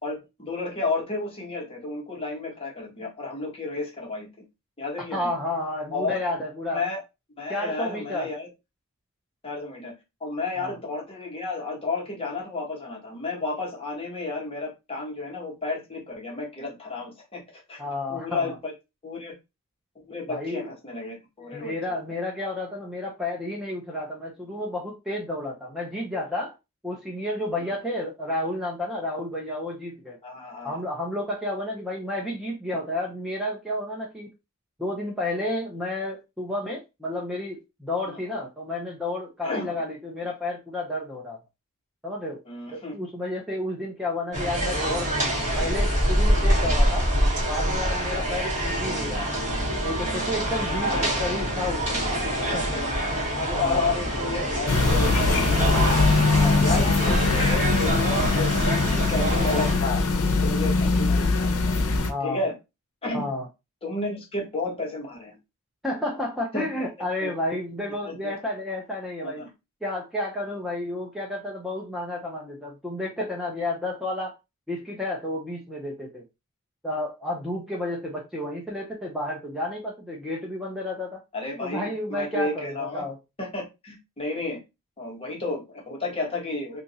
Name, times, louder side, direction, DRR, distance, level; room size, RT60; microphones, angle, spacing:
voice 1, 0.0-4.4 4.8-5.3 5.9-6.3 6.7-7.0 7.4-8.5 9.4-9.9 10.2-17.8 18.1-18.7 19.0-19.3 19.9-22.0 27.6-27.7 30.2-30.8 38.0-38.2 39.4-39.7 42.5-43.0 46.6-46.9 48.1-48.4 50.7-51.0 52.3-52.9 53.4-55.8 56.6-61.5 62.2-62.5 63.0-63.3 63.8-65.4 66.5-66.7 67.0-67.3 68.0-68.3 69.2-69.5 81.3-83.0 83.4-84.6 85.0-86.8, left 3 dB, 25° left, 0 dB, 1.1 m, -32 dB
voice 2, 5.1-6.8 7.5-8.3 10.6-10.8 17.8-18.6 20.3-20.7 21.5-26.5 26.8-30.2 30.6-34.3 34.8-41.4 42.0-42.4 42.7-47.1 47.5-49.4 49.8-52.1 52.5-52.7 53.5-54.0 56.3-57.0 62.1-62.5 63.1-63.5 65.8-69.5 69.8-74.3 74.7-76.2 76.8-81.2 81.6-83.2, left 1 dB, ahead, -3 dB, 0.6 m, -31 dB
sound 1, 44.3-59.7, right 1 dB, 35° right, 1.6 m, -25 dB
sound 2, 54.7-62.1, left 3 dB, 75° left, 0.6 m, -22 dB
2.8 x 2.5 x 4.0 m, 0.24 s
head